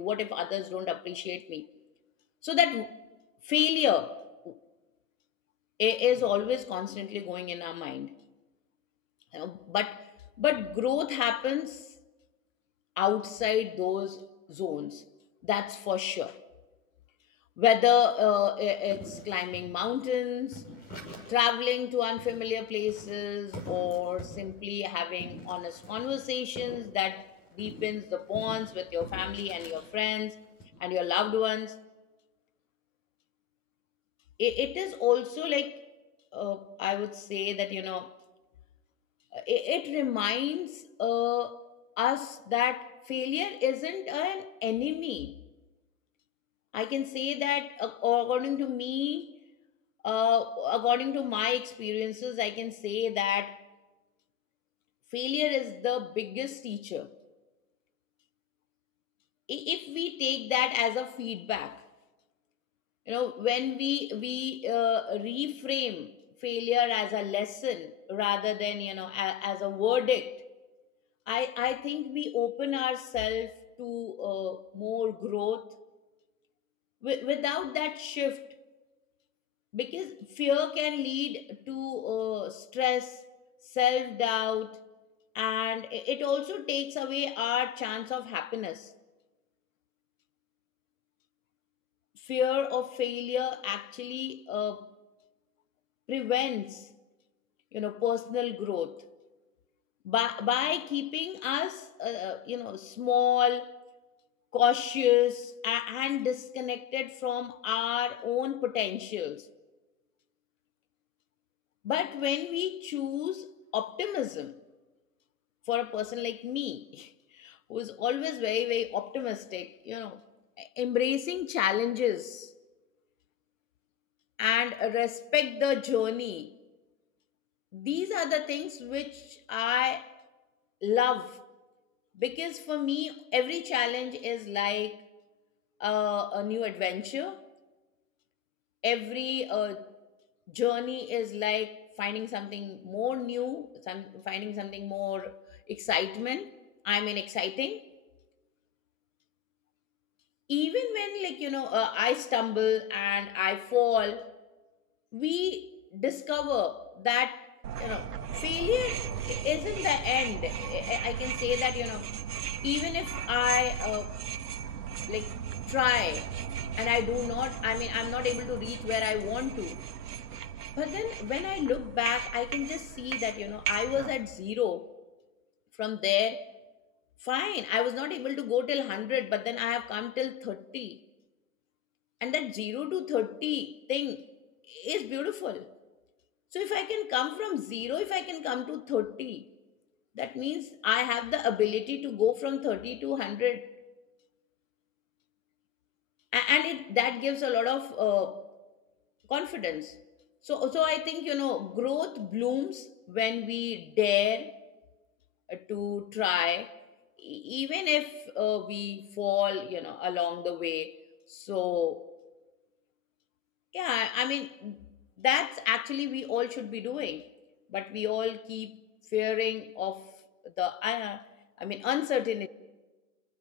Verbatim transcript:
What if others don't appreciate me? So that failure i- is always constantly going in our mind. You know, but but growth happens outside those zones, that's for sure. Whether uh, i- it's climbing mountains, traveling to unfamiliar places, or simply having honest conversations that deepens the bonds with your family and your friends and your loved ones. It, it is also like, uh, I would say that, you know, it, it reminds uh, us that failure isn't an enemy. I can say that, uh, according to me, uh, according to my experiences, I can say that failure is the biggest teacher. I- if we take that as a feedback, you know, when we we uh, reframe failure as a lesson rather than, you know, a, as a verdict, i i think we open ourselves to uh, more growth. Wi- without that shift, because fear can lead to uh, stress, self doubt, and i- it also takes away our chance of happiness. Fear of failure actually uh, prevents, you know, personal growth by by keeping us, uh, you know, small, cautious, a- and disconnected from our own potentials. But when we choose optimism, for a person like me who is always very very optimistic, you know, embracing challenges and respect the journey, these are the things which I love. Because for me every challenge is like uh, a new adventure. Every uh, journey is like finding something more new, some finding something more excitement, I mean exciting. Even when, like, you know, uh, I stumble and I fall, we discover that, you know, failure i- isn't the end. i I can say that, you know, even if I uh, like try and I do not, I mean I'm not able to reach where I want to, but then when I look back I can just see that, you know, I was at zero. From there, fine, I was not able to go till one hundred, but then I have come till thirty. And that zero to thirty thing is beautiful. So if I can come from zero, if I can come to thirty, that means I have the ability to go from thirty to one hundred. A- and it that gives a lot of uh, confidence. So so I think, you know, growth blooms when we dare uh, to try, e- even if uh, we fall, you know, along the way. So yeah, I mean, that's actually we all should be doing, but we all keep fearing of the uh, I mean uncertainty.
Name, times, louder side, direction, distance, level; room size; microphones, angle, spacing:
voice 1, 0.0-1.7 2.4-3.0 3.4-4.6 5.8-8.2 9.3-10.1 10.4-11.8 13.0-15.0 15.4-16.4 17.6-20.6 21.3-27.3 27.5-30.4 30.8-31.8 34.4-35.8 36.3-38.1 39.3-41.6 42.0-45.4 46.7-49.3 50.0-53.6 55.1-57.1 59.5-61.8 63.1-66.1 66.4-70.4 71.3-75.7 77.0-78.5 79.7-83.2 83.7-84.8 85.3-88.9 92.3-94.9 96.1-96.8 97.7-99.0 100.0-103.7 104.5-109.5 111.8-114.6 115.7-117.1 117.4-120.2 120.6-122.5 124.4-126.5 127.7-130.1 130.8-131.4 132.1-135.0 135.8-137.4 138.8-139.9 140.5-145.4 145.7-146.5 146.8-147.9 150.5-154.3 155.1-157.5 157.8-158.1 158.4-162.1 162.6-164.2 165.1-165.4 165.7-166.3 166.8-169.8 170.8-174.9 175.8-176.5 177.2-181.0 182.2-184.2 184.7-185.7 186.5-189.4 190.1-193.7 196.3-198.4 199.3-199.9 200.4-204.6 205.5-206.7 207.2-211.0 211.3-212.0 213.7-214.9 215.2-217.3 217.7-218.8 219.1-220.1 220.4-221.2 221.6-222.5, left 10 dB, 55° left, 0.9 m, -30 dB
sound 1, 18.7-21.5 21.8-21.9 22.2-26.8 27.1-29.8 30.3-30.7, right 1 dB, 20° left, 6.8 m, -45 dB
sound 2, 157.6-174.2, right 8 dB, 80° right, 1.8 m, -36 dB
28.0 x 21.5 x 7.7 m
hypercardioid pair, 160°, 46 cm